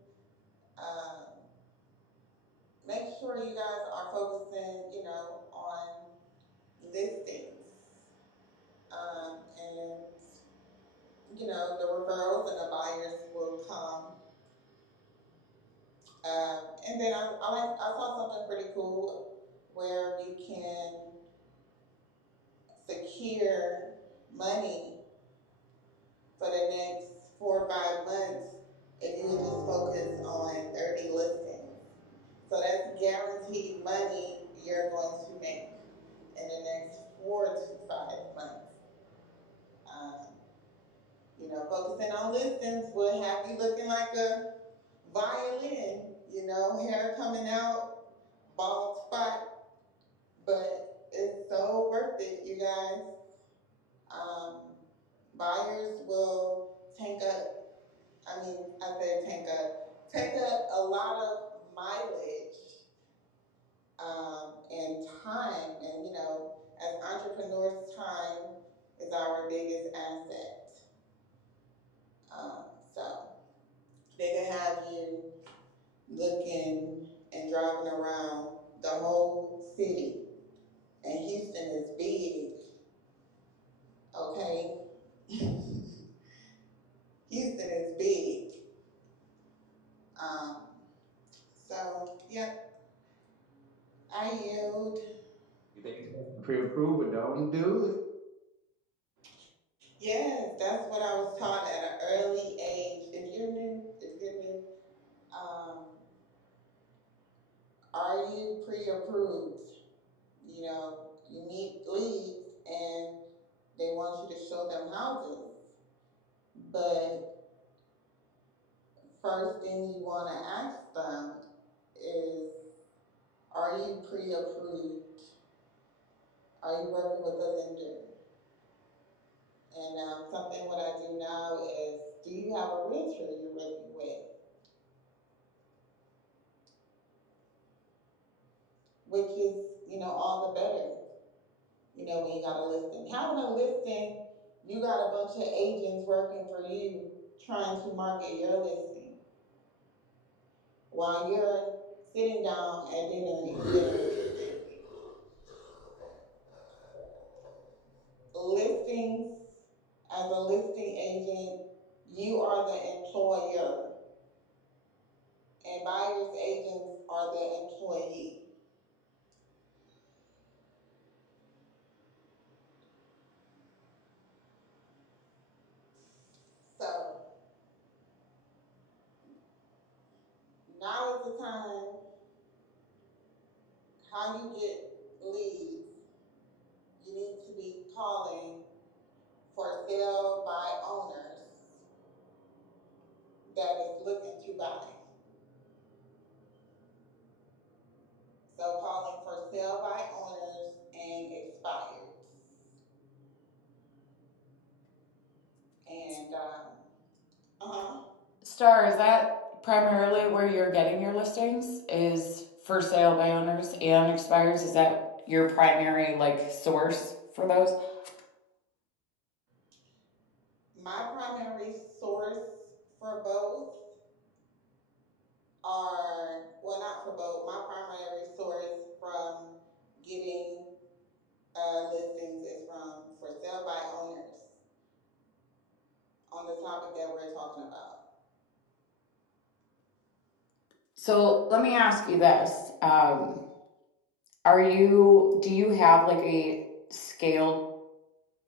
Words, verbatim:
Um, make sure you guys are focusing, you know, on listings um, and, you know, the referrals and the buyers will come. Um, and then I, I, like, I saw something pretty cool where you can secure money for the next four or five months if you just focus on thirty listings. So that's guaranteed money you're going to make in the next four to five months. Um, you know, focusing on listings will have you looking like a violin, you know, hair coming out, bald spot, but it's so worth it, you guys. Um, buyers will tank up, I mean, I said tank up, take up a lot of mileage um, and time, and you know, as entrepreneurs, time is our biggest asset. Um, so they can have you looking and driving around the whole city, and Houston is big, okay? Houston is big. Um, so, yeah, I yield. You think it's pre-approved, but don't do it. Yes, that's what I was taught at an early age. If you're new, if you're new, um, are you pre-approved? You know, you need leads and they want you to show them houses. But first thing you want to ask them is, are you pre-approved? Are you working with a lender? And um, something what I do now is, do you have a realtor you're working with? Which is, you know, all the better, you know, when you got a listing. Having a listing, you got a bunch of agents working for you trying to market your listing while you're sitting down at dinner and dinner. Listings, as a listing agent, you are the employer, and buyer's agents are the employee. So, now is the time how you get leads. You need to be calling for sale by owners that is looking to buy. So calling for sale by owners and expireds. And, um, uh-huh. Star, is that primarily where you're getting your listings? Is for sale by owners and expireds? Is that your primary, like, source for those? My primary source for both are, well, not for both, my primary source from getting uh, listings is from for sale by owners on the topic that we're talking about. So let me ask you this. Um, are you, do you have like a scaled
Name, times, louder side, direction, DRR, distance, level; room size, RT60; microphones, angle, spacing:
voice 1, 0.8-1.3 2.8-6.0 6.8-7.6 8.9-10.7 11.0-14.1 16.2-19.2 19.7-21.1 22.9-23.8 24.3-24.9 26.4-27.1 27.4-28.5 29.0-40.4 41.3-44.4 45.0-47.8 48.4-49.4 50.4-50.8 51.1-53.0 54.1-54.8 55.3-56.5 56.9-57.4 58.2-62.8 64.0-66.4 66.8-68.5 69.0-70.5 72.3-72.6 72.9-73.2 74.2-75.3 76.1-77.0 77.3-78.5 78.8-79.5 79.8-80.1 81.0-82.7 84.1-84.7 85.3-86.5 87.3-88.4 90.2-90.7 91.6-92.5 94.1-95.2 99.4-99.5 99.8-104.6 105.3-106.0 107.9-109.8 110.4-112.3 112.6-113.1 113.7-115.5 116.5-117.2 119.2-120.7 120.9-121.4 122.0-122.4 123.5-125.3 126.6-128.1 129.7-132.0 132.2-134.2 139.1-139.5 139.9-141.0 141.9-144.1 144.6-147.0 147.4-149.1 150.9-151.7 152.1-154.8 158.3-159.2 160.1-161.5 162.0-163.9 165.6-168.3 176.8-177.2 180.7-182.0 184.0-184.8 185.2-185.8 187.0-188.6 189.6-192.2 192.5-192.8 193.4-194.9 198.6-202.1 205.9-206.8 207.6-208.0 220.7-222.4 223.0-223.6 225.6-228.7 229.0-229.5 230.0-230.6 231.5-234.3 236.3-238.0, right 1 dB, 75° right, -3 dB, 1.4 m, -35 dB
sound 1, 29.2-31.9, left 1 dB, 60° right, 1.2 m, -41 dB
voice 2, 95.8-97.9, right 3 dB, 25° right, -1 dB, 0.3 m, -31 dB
sound 2, 153.4-155.2 155.5-157.7, left 2 dB, 70° left, 1.1 m, -35 dB
voice 3, 208.5-209.3 209.6-212.3 212.7-215.0 215.3-217.0 217.4-217.9 241.0-242.5 242.8-243.4 244.4-246.6 246.9-247.6, left 5 dB, 40° left, 2 dB, 0.5 m, -23 dB
3.1 x 2.2 x 2.9 m, 0.93 s
cardioid pair, 165°, 13 cm